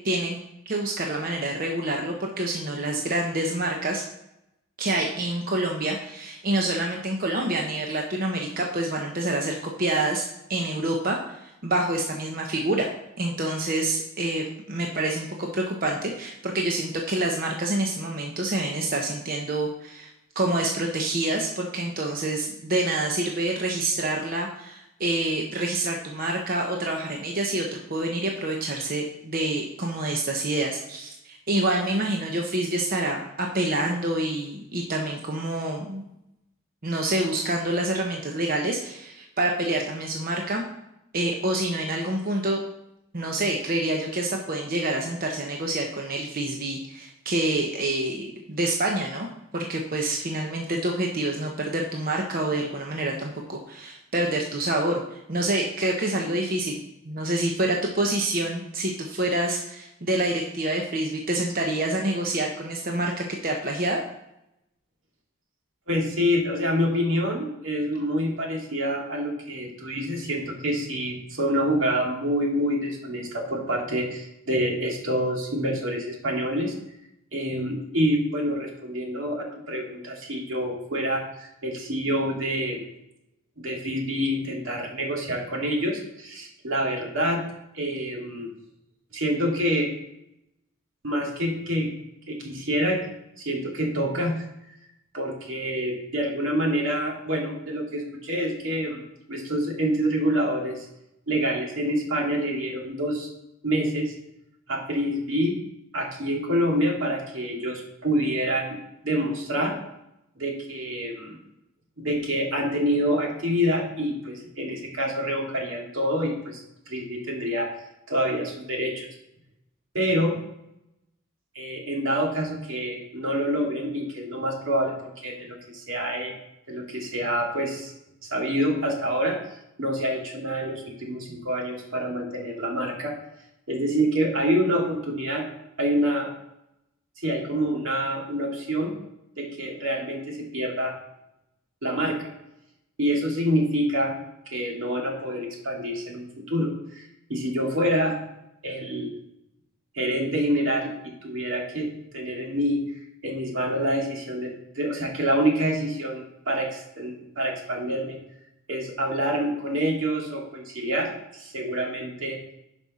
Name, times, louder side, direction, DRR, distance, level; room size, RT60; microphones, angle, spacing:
voice 1, 0.0-0.4 0.7-4.0 4.8-12.9 13.2-20.1 20.3-36.1 36.8-40.6 41.1-42.6 43.1-64.0, right 1 dB, 45° right, 1 dB, 0.9 m, -27 dB
voice 2, 65.9-76.7 77.3-82.9 83.6-87.4 87.7-88.5 89.1-89.9 91.0-91.9 92.3-93.0 93.4-94.3 95.1-99.0 99.3-100.9 101.3-103.3 103.6-104.1 104.7-105.6 105.9-108.8 109.0-109.8 110.4-111.4 112.0-116.6 116.9-117.7 118.1-119.1 119.9-120.3 121.6-125.0 125.2-126.4 126.7-127.9 128.2-129.4 129.8-133.1 133.7-135.4 135.8-136.3 137.2-138.9 139.4-141.0 141.8-142.3 143.0-144.1 144.5-148.2 148.6-149.1 150.0-152.8 153.2-158.2 158.7-162.4, equal, 80° right, 0 dB, 2.2 m, -27 dB
11.0 x 5.4 x 4.1 m, 0.85 s
head